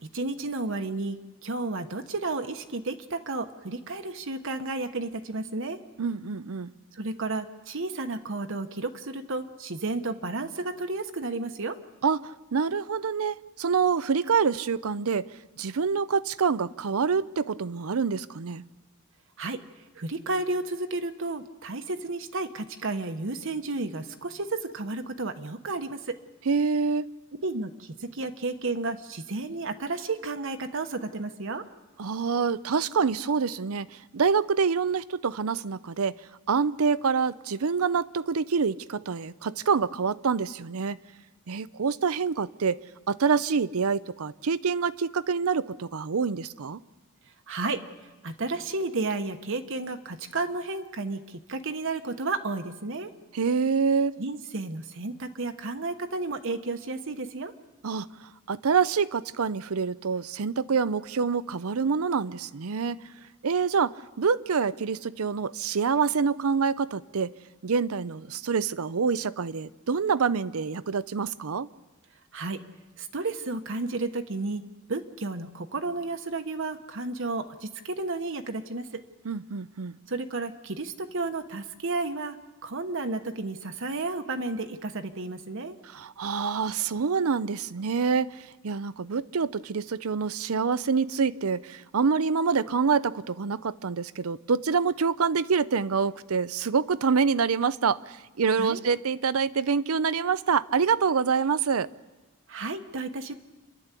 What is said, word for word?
一日の終わりに今日はどちらを意識できたかを振り返る習慣が役に立ちますね。うんうんうん。それから小さな行動を記録すると自然とバランスが取りやすくなりますよ。あ、なるほどね。その振り返る習慣で自分の価値観が変わるってこともあるんですかね。はい。振り返りを続けると大切にしたい価値観や優先順位が少しずつ変わることはよくあります。へえ。日々の気づきや経験が自然に新しい考え方を育てますよ。ああ、確かにそうですね。大学でいろんな人と話す中で、安定から自分が納得できる生き方へ価値観が変わったんですよね。えーこうした変化って新しい出会いとか経験がきっかけになることが多いんですか？はい。新しい出会いや経験が価値観の変化にきっかけになることは多いですね。へえ。人生の選択や考え方にも影響しやすいですよ。あ、新しい価値観に触れると選択や目標も変わるものなんですね。えー、じゃあ仏教やキリスト教の幸せの考え方って現代のストレスが多い社会でどんな場面で役立ちますか？はい。ストレスを感じるときに仏教の心の安らぎは感情を落ち着けるのに役立ちます。うんうんうん。それからキリスト教の助け合いは困難な時に支え合う場面で生かされていますね。ああ、そうなんですね。いや、なんか仏教とキリスト教の幸せについてあんまり今まで考えたことがなかったんですけど、どちらも共感できる点が多くてすごくためになりました。いろいろ教はい。えていただいて勉強になりました。ありがとうございます。はい、どういたし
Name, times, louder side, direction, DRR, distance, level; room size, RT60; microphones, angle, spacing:
voice 1, 0.0-5.8 6.9-11.8 19.4-19.6 19.9-26.2 27.3-31.6 47.5-47.8 48.2-53.1 54.2-57.5 72.3-72.6 73.0-74.6 74.9-79.0 80.1-82.4 82.6-85.8 98.6-98.8 102.5-103.3, right 3 dB, 65° right, 7 dB, 1.1 m, -32 dB
voice 2, 6.0-6.7 12.0-15.3 15.6-18.6 26.5-27.1 32.0-36.2 36.5-41.0 41.5-42.8 43.1-46.8 53.3-54.1 57.8-58.1 58.5-63.0 63.4-67.3 67.6-71.7 79.2-80.0 85.9-101.9, right 5 dB, 90° right, 16 dB, 0.6 m, -26 dB
29.0 x 11.5 x 8.3 m, 1.2 s
head